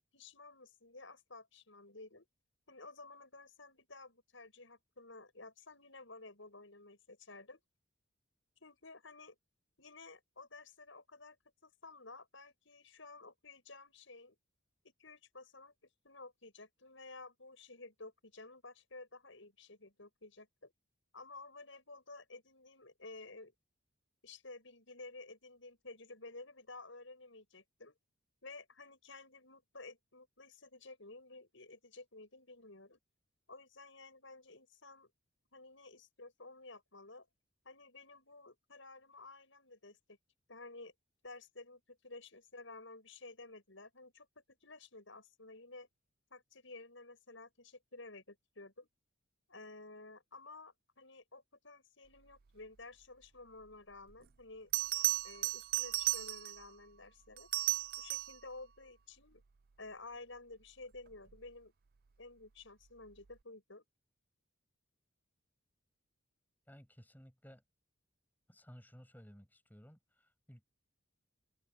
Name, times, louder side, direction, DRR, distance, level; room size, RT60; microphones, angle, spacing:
voice 1, 0.1-2.2 2.7-7.6 8.6-9.4 9.8-11.4 11.6-14.4 14.8-20.7 21.1-23.5 24.2-28.0 28.4-33.0 33.5-35.1 35.5-37.3 37.6-40.2 40.5-40.9 41.2-44.3 44.6-45.9 46.3-48.9 49.5-54.7 55.2-57.5 58.0-59.4 59.8-61.7 62.2-63.8, left 3 dB, 70° left, 7.2 m, -53 dB
Bell, 54.1-54.2 54.7-56.7 57.4-58.4 61.1-61.4, right 20 dB, 45° right, 0.5 m, -34 dB
voice 2, 66.7-67.6 68.5-70.6, equal, 10° left, 6.6 m, -57 dB
open air
head